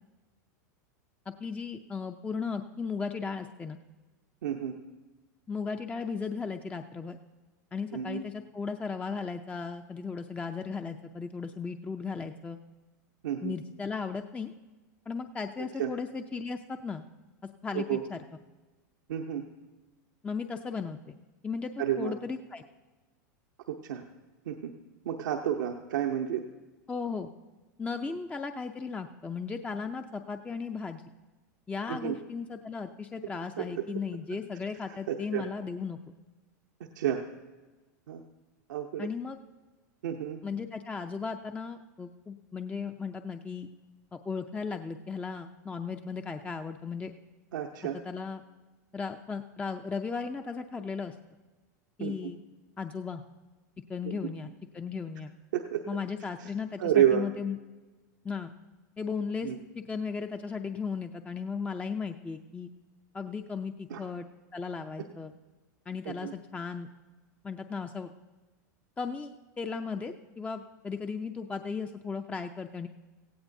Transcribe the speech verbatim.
आपली जी अ, पूर्ण अख्खी मुगाची डाळ असते ना, हं, हं. मुगाची डाळ भिजत घालायची रात्रभर आणि हं, सकाळी हं. त्याच्यात थोडासा रवा घालायचा, कधी थोडंसं गाजर घालायचं, कधी थोडंसं बीटरूट घालायचं. हं, हं. मिरची त्याला आवडत नाही, पण मग त्याचे असे अच्छा. थोडेसे चिली असतात ना, असं हो, हो. थालीपीठसारखं. हं, हं. मग मी तसं बनवते, की म्हणजे तो अरे थोडं वाह! तरी खाईल. खूप छान. हं, हं. मग खातो का? काय म्हणजे? हो, हो. नवीन त्याला काहीतरी लागतं. म्हणजे त्याला ना चपाती आणि भाजी हं, या हं. गोष्टींचा त्याला अतिशय त्रास आहे, की नाही जे सगळे खातायत ते अच्छा, मला देऊ नको. अच्छा. हां. अवघड आहे. आणि मग हं, हं. म्हणजे त्याचे आजोबा आता ना अ, खूप म्हणजे म्हणतात ना, की अ, ओळखायला लागलेत, की ह्याला नॉन-व्हेजमध्ये काय-काय आवडतं. म्हणजे अच्छा. आता त्याला रा अ, रा रविवारी ना त्याचं ठरलेलं असतं, हं, हं. की आजोबा चिकन हं, हं. घेऊन या, चिकन घेऊन या. मग माझे सासरे ना अरे त्याच्यासाठी वाह! मग ते ना, ते बोनलेस हं. चिकन वगैरे त्याच्यासाठी घेऊन येतात आणि मग मलाही माहिती आहे, की अगदी कमी तिखट त्याला लावायचं आणि हं, त्याला हं. असं छान म्हणतात ना, असं कमी तेलामध्ये किंवा कधी-कधी मी तुपातही असं थोडं फ्राय करते आणि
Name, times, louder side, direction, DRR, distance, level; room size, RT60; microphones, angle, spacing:
voice 1, 1.3-3.8 5.5-7.2 7.7-12.6 13.4-14.5 15.1-17.0 17.6-18.2 20.2-21.2 21.4-22.6 26.9-27.3 27.8-31.0 31.7-36.0 39.0-39.4 40.4-43.7 44.1-47.1 47.9-48.4 48.9-51.1 52.0-52.4 52.8-53.2 53.9-55.3 55.9-57.6 58.2-58.5 59.0-62.7 63.1-64.3 64.5-65.3 65.9-66.9 67.4-68.1 69.0-72.9, left 5 dB, 15° left, 6 dB, 0.5 m, -36 dB
voice 2, 4.4-4.7 7.9-8.2 13.2-13.6 15.8-15.9 17.7-18.0 19.1-19.4 21.8-22.1 23.7-24.0 24.5-24.7 25.0-26.4 31.9-32.2 33.6-33.7 35.1-35.4 37.0-37.2 38.1-38.2 38.7-39.1 40.0-40.4 47.5-48.0 52.0-52.3 54.0-54.3 55.5-55.8 56.4-56.5 56.8-57.2 59.4-59.6 63.9-64.0 66.1-66.3, right 10 dB, 80° right, 2 dB, 0.8 m, -30 dB
17.0 x 15.5 x 2.7 m, 1.2 s
hypercardioid pair, 110°, 10 cm